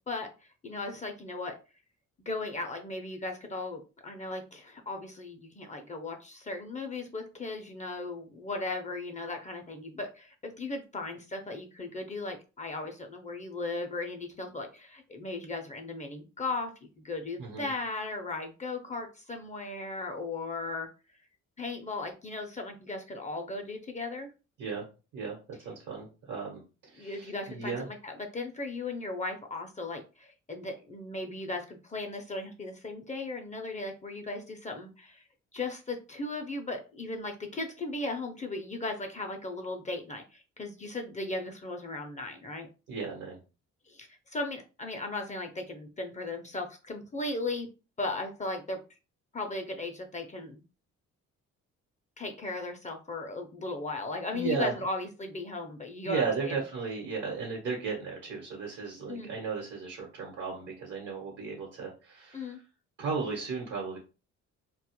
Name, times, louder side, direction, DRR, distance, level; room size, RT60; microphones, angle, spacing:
voice 1, 0.1-1.6 2.3-20.9 21.6-24.3 27.0-35.2 35.5-42.7 43.9-47.7 48.0-48.8 49.3-50.6 52.2-56.6 59.1-59.3 62.3-62.6, left 2 dB, 25° left, 4 dB, 0.4 m, -37 dB
voice 2, 17.4-17.7 24.6-24.8 25.1-27.9 42.9-43.4 54.3-54.7 56.0-62.6 63.0-64.0, right 5 dB, 80° right, -2 dB, 1.0 m, -35 dB
2.2 x 2.0 x 2.8 m, 0.32 s
cardioid pair, 90°, 30 cm